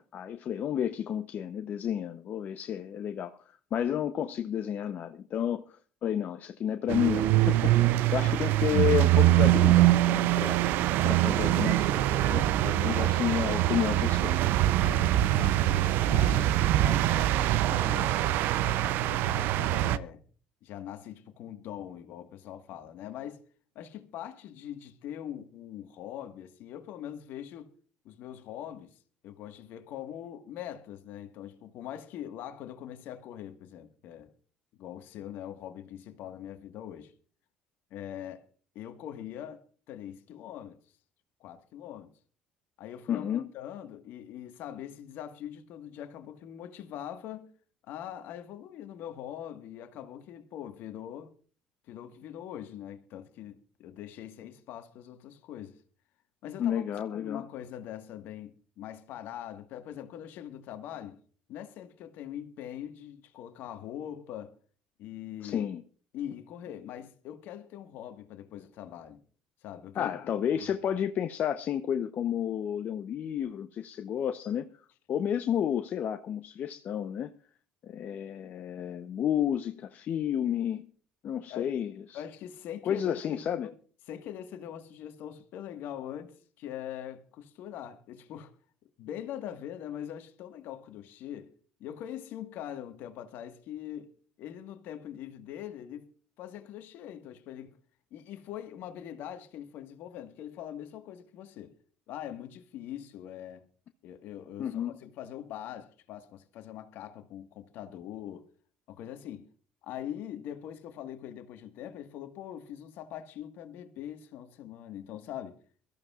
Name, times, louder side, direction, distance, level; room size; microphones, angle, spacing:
voice 1, 0.0-3.4 3.7-10.6 11.0-14.4 43.1-43.5 56.6-57.4 65.4-65.8 69.9-74.7 75.1-77.3 77.8-80.9 81.2-82.2 82.8-83.7 104.6-105.0, left 9 dB, 55° left, 0.7 m, -31 dB
sound 1, 6.9-20.0, right 14 dB, 70° right, 0.5 m, -24 dB
voice 2, 8.1-8.5 12.9-13.2 14.8-20.2 20.6-23.4 23.7-27.7 28.0-34.3 34.8-37.1 37.9-38.5 38.7-40.8 41.4-42.1 42.8-47.5 47.8-51.3 51.9-55.8 56.4-56.8 57.1-61.2 61.5-64.5 65.0-65.7 66.1-69.2 69.6-70.7 70.9-71.0 81.5-81.7 82.1-83.7 84.1-88.5 89.0-91.5 91.8-96.1 96.4-97.8 98.1-101.7 102.1-103.7 104.0-108.5 108.9-109.5 109.8-115.6, left 10 dB, 70° left, 1.5 m, -42 dB
23.0 x 14.0 x 2.4 m
hypercardioid pair, 70°, 4 cm